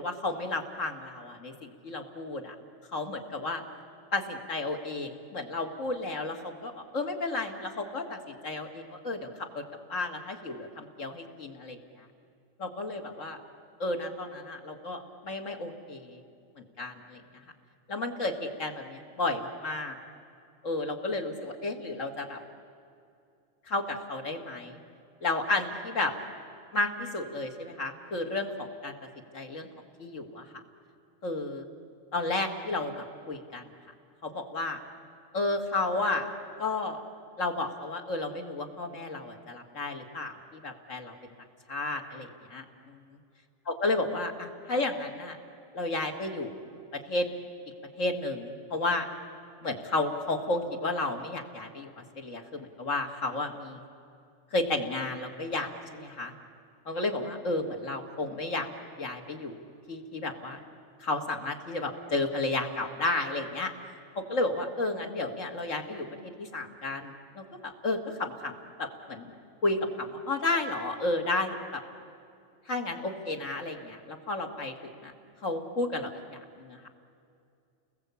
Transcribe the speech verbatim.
ว่าเขาไม่รับฟังเราอะในสิ่งที่เราพูดอะเขาเหมือนกับว่าตัดสินใจเอาเองเหมือนเราพูดแล้วแล้วเขาก็บอกเออไม่เป็นไรแล้วเขาก็ตัดสินใจเอาเองว่าเออเดี๋ยวขับรถกลับบ้านแล้วถ้าหิวเดี๋ยวทำเกี๊ยวให้กินอะไรอย่างเงี้ยเราก็เลยแบบว่าเออณตอนนั้นน่ะเราก็ไม่ไม่โอเคเหมือนกันอะไรอย่างเงี้ยค่ะแล้วมันเกิดเหตุการณ์แบบเนี้ยบ่อยมากๆเออเราก็เลยรู้สึกว่าเอ๊ะหรือเราจะแบบเข้ากับเขาได้ไหมแล้วอันที่แบบมากที่สุดเลยใช่ไหมคะคือเรื่องของการตัดสินใจเรื่องของที่อยู่อะค่ะ คือตอนแรกที่เราแบบคุยกันน่ะค่ะเขาบอกว่าเออเขาอะก็เราบอกเขาว่าเออเราไม่รู้ว่าพ่อแม่เราอะจะรับได้หรือเปล่าที่แบบแฟนเราเป็นต่างชาติอะไรอย่างเงี้ยอืมเขาก็เลยบอกว่าอะถ้าอย่างงั้นน่ะเราย้ายไปอยู่ประเทศอีกประเทศหนึ่งเพราะว่าเหมือนเขาเขาคงคิดว่าเราไม่อยากย้ายไปอยู่ออสเตรเลียคือเหมือนกับว่าเขาอะมีเคยแต่งงานแล้วก็หย่าใช่ไหมคะ เขาก็เลยบอกว่าเออเหมือนเราคงไม่อยากย้ายไปอยู่ที่ที่แบบว่าเขาสามารถที่จะแบบเจอภรรยาเก่าได้อะไรอย่างเงี้ยเขาก็เลยบอกว่าเอองั้นเดี๋ยวเนี่ยเราย้ายไปอยู่ประเทศที่สามกันเราก็แบบเออก็ขำๆแบบเหมือนคุยขำๆว่าอ้อได้เหรอเออได้แบบถ้างั้นโอเคนะอะไรอย่างเงี้ยแล้วพอเราไปถึงอะเขาพูดกับเราอีกอย่างหนึ่งอะค่ะ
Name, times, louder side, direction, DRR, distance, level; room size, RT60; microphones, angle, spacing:
voice 1, 0.0-2.5 2.9-3.6 4.1-9.6 9.9-11.8 12.6-13.4 13.8-16.2 16.6-17.2 17.9-20.0 20.6-22.4 23.7-24.8 25.2-26.1 26.7-28.9 29.3-29.7 30.0-30.5 31.2-31.7 32.1-33.6 34.2-34.8 35.3-36.3 36.6-37.0 37.4-41.1 41.7-43.0 43.7-45.4 45.7-46.6 46.9-47.3 48.0-49.1 49.6-51.9 52.2-53.8 54.5-56.3 56.9-58.7 59.0-59.6 59.9-60.6 61.0-63.7 64.2-69.3 69.6-71.8 72.7-74.7 75.0-75.1 75.4-76.8, left 2 dB, 70° left, 3 dB, 2.5 m, -32 dB
30.0 x 20.5 x 8.3 m, 2.4 s
omnidirectional pair, 1.4 m